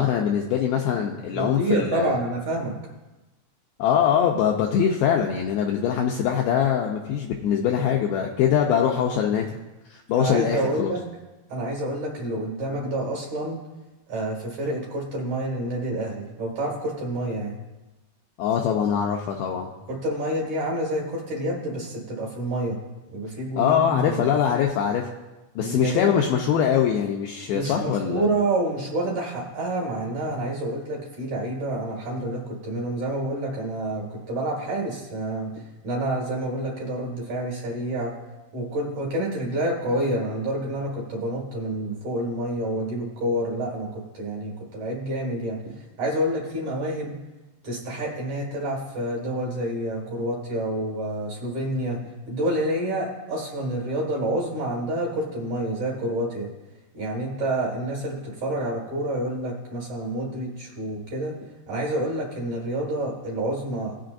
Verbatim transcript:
انا بالنسبه لي مثلا العنف بطير ال- طبعا، انا فاهمك. اه اه ب- بطير فعلا. يعني انا بالنسبه لي حمام السباحه ده مفيش بالنسبه لي حاجه بقى كده، بروح اوصل للنادي، انا بوصل عايز للاخر اقول خلاص. لك انا عايز اقول لك اللي قدامك ده اصلا آه، في فرقة كرة المية للنادي الاهلي، لو تعرف كرة المية يعني. اه طبعا اعرفها طبعا. كرة المية دي عاملة زي كرة اليد بس بتبقى في المية، بيبقى فيه اه آه، جولين عارفها، لا لا بيقفوا. عارفها عارفها. بس دي مش لعبه جميلة، مش مشهوره قوي يعني، مش مش صح ولا؟ مشهورة ومش واخدة حقها، مع انها انا عايز اقول لك في لعيبة، انا الحمد لله كنت منهم. زي ما بقول لك انا كنت بلعب حارس، آه، ان انا زي ما بقول لك كده رد فعلي سريع، وكنت وكانت رجليا قوية، انا لدرجة ان انا كنت بنط من فوق المية واجيب الكور. لا انا كنت يعني كنت لعيب جامد يعني. عايز اقول لك في مواهب تستحق ان هي تلعب في دول زي كرواتيا وسلوفينيا، الدول اللي هي اصلا الرياضة العظمى عندها كرة المية زي كرواتيا. يعني انت الناس اللي بتتفرج على كورة يقول لك مثلا مودريتش وكده، انا عايز اقول لك ان الرياضة العظمى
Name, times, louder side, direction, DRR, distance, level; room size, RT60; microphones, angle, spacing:
voice 1, 0.0-2.2 3.8-9.5 9.9-10.9 18.4-19.7 23.6-25.1 25.6-28.3, left 8 dB, 90° left, 1 dB, 2.1 m, -23 dB
voice 2, 1.3-2.7 10.1-11.0 11.5-13.6 14.1-17.6 19.9-22.8 23.1-24.3 25.6-26.1 27.5-38.1 38.5-47.2 47.6-56.5 56.9-61.3 61.7-63.9, right 1 dB, 55° right, -2 dB, 2.5 m, -28 dB
19.0 x 6.6 x 2.6 m, 1.1 s
omnidirectional pair, 5.0 m